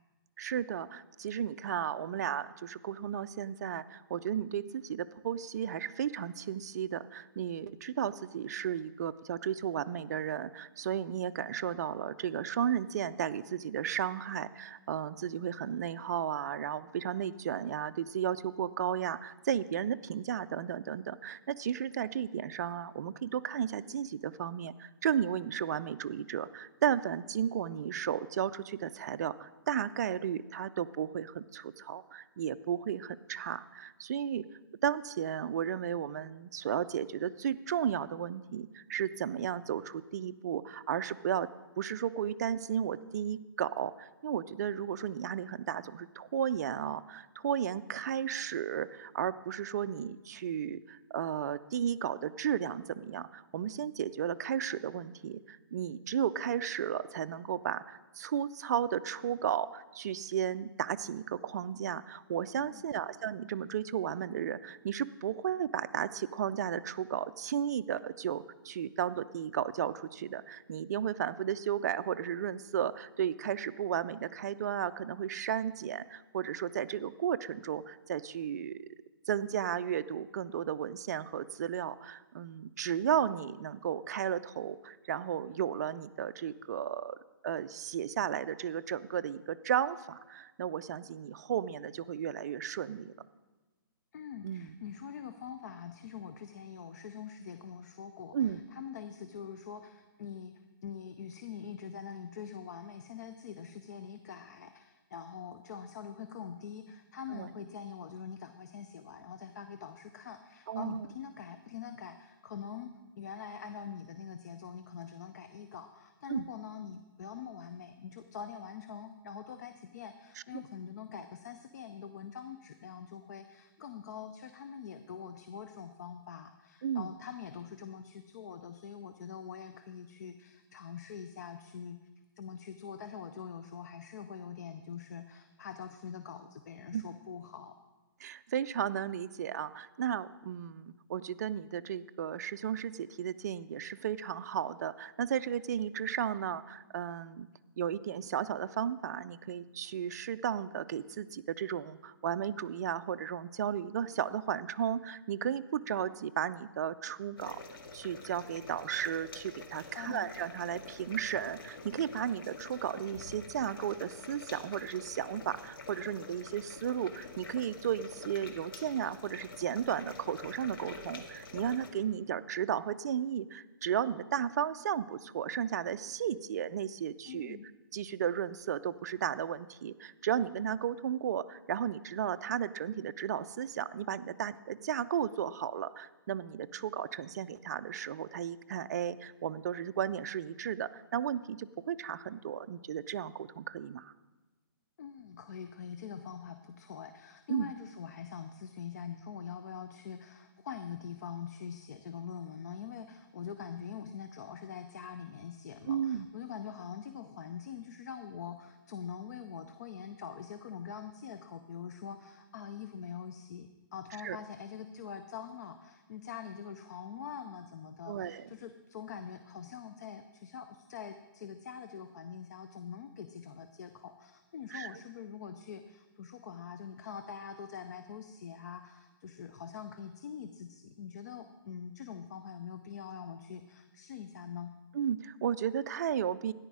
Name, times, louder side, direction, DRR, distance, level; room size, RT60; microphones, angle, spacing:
voice 1, 0.4-34.4 34.8-41.5 41.8-78.9 79.3-87.2 87.4-93.1 94.4-94.7 98.3-98.6 107.3-107.5 110.7-111.1 116.3-116.5 126.8-127.1 136.9-137.0 138.2-147.5 147.8-157.6 157.9-177.6 177.9-194.1 197.5-197.7 205.9-206.3 214.2-214.4 218.1-218.4 224.7-225.0 234.9-236.5, right 9 dB, 45° right, 13 dB, 0.4 m, -34 dB
voice 2, 94.1-112.9 113.2-132.0 132.4-137.8 159.9-160.2 177.3-177.7 195.0-234.7, left 8 dB, 45° left, 9 dB, 0.6 m, -44 dB
sound 1, 157.4-171.9, left 3 dB, 70° left, 1.9 m, -47 dB
13.5 x 10.5 x 4.8 m, 1.2 s
hypercardioid pair, 160°, 12 cm